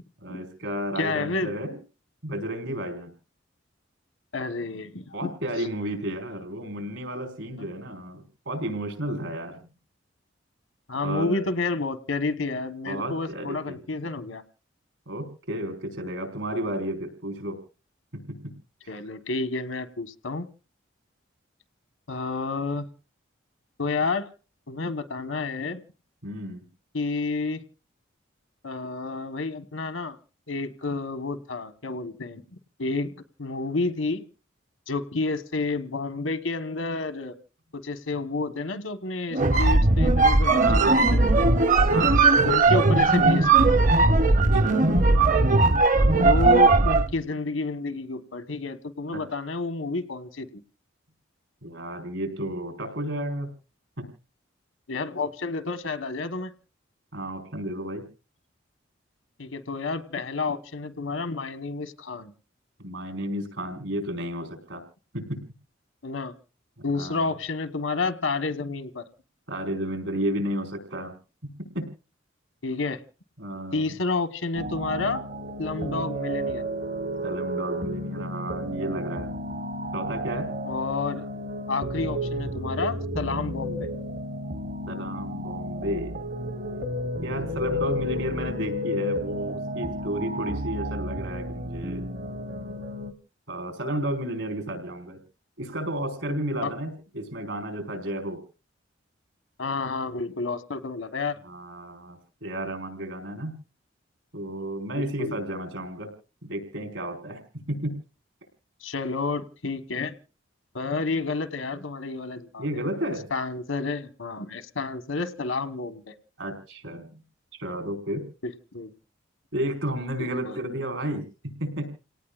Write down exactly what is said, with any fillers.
अ, इसका क्या राइट है फिर? आंसर है बजरंगी भाईजान। अरे बहुत प्यारी मूवी थी यार, वो मुन्नी वाला सीन जो है ना, बहुत इमोशनल था यार। हाँ, मूवी और तो खैर बहुत प्यारी थी यार, मेरे को बहुत बस प्यारी थोड़ा थी। कंफ्यूजन हो गया। ओके ओके, चलेगा, अब तुम्हारी बारी है, फिर पूछ लो। चलो ठीक है, मैं पूछता हूँ। अ, तो यार तुम्हें बताना है हम्म। कि अ, भाई अपना ना एक वो था, क्या बोलते हैं, एक मूवी थी जो कि ऐसे बॉम्बे के अंदर कुछ ऐसे वो होते हैं ना जो अपने स्ट्रीट्स पे इधर उधर बच्चे घूमते रहते हैं, उनके ऊपर ऐसे बेस्ड थी। तो उनकी जिंदगी विंदगी के ऊपर, ठीक है, तो तुम्हें अच्छा बताना है वो मूवी कौन सी थी। यार, ये तो टफ हो जाएगा। यार ऑप्शन देता हूँ, शायद आ जाए तुम्हें। हाँ, ऑप्शन दे दो भाई। ठीक है, तो यार पहला ऑप्शन है तुम्हारा my name is Khan, my name is Khan, ये तो नहीं हो सकता। है ना। दूसरा हाँ, ऑप्शन है तुम्हारा तारे जमीन पर। तारे जमीन पर, ये भी नहीं हो सकता। ठीक है। तीसरा ऑप्शन है तुम्हारा स्लम डॉग मिलेनियर। सलम डॉग मिलियनेयर, हाँ ये लग रहा है। चौथा क्या है? और आखिरी ऑप्शन है तुम्हारा सलाम बॉम्बे। सलाम बॉम्बे। यार सलम डॉग मिलियनेयर मैंने देखी है, वो उसकी स्टोरी थोड़ी सी ऐसा लग रहा है कि मुझे सलम डॉग मिलियनेयर के साथ जाऊंगा। इसका तो ऑस्कर भी मिला था ना, अब इसमें गाना जो था जय हो। हाँ हाँ बिल्कुल, ऑस्कर तो मिला था यार। ए आर रहमान का गाना है ना, तो मैं इसी के बिल्कुल साथ जाना बिल्कुल। चाहूंगा। देखते हैं क्या होता है। चलो ठीक है, पर ये गलत है यार, तुम्हारा ये वाला ये जवाब। गलत है? इसका आंसर है, हाँ इसका आंसर है सलाम बॉम्बे। अच्छा, चलो फिर। बिल्कुल एक तो हमने भी गलत कर बिल्कुल। दिया भाई।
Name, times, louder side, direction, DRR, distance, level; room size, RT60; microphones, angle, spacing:
voice 1, 0.2-1.8 2.2-3.1 5.1-9.7 11.0-11.4 12.8-13.8 15.1-17.6 18.8-18.9 26.2-26.6 40.6-41.0 41.9-42.2 44.5-44.9 49.1-49.2 51.6-53.5 54.0-54.1 57.1-58.0 62.8-64.8 65.1-65.4 66.9-67.3 69.5-71.1 71.7-71.9 73.4-73.9 77.2-79.3 79.9-80.5 84.9-86.2 87.2-92.1 93.5-95.2 95.6-98.4 101.4-103.5 104.3-106.1 106.4-107.4 107.8-107.9 112.6-113.2 116.4-117.1 117.6-118.2 119.5-121.2 121.6-121.8, right 1 dB, 80° right, 5 dB, 4.9 m, -32 dB
voice 2, 1.0-1.5 4.3-5.3 7.6-7.7 10.9-14.4 18.9-20.5 22.1-22.9 23.8-24.3 24.7-25.8 26.9-27.6 28.6-30.2 30.5-32.4 32.8-33.1 33.4-34.2 34.9-37.3 37.7-41.5 42.4-43.7 46.2-50.6 54.9-56.5 59.4-62.3 66.0-66.3 66.8-69.1 72.6-73.0 73.7-75.2 75.6-76.6 80.6-81.3 81.7-83.9 96.6-96.7 99.6-101.4 104.9-105.3 108.8-110.1 110.7-112.7 113.3-116.1 118.4-118.9 120.2-120.6, left 3 dB, 85° left, 11 dB, 1.3 m, -30 dB
sound 1, 39.3-47.1, right 3 dB, 40° right, 0.7 m, -18 dB
sound 2, 74.5-93.1, equal, 60° right, 1.2 m, -32 dB
29.5 x 18.0 x 2.4 m, 0.35 s
head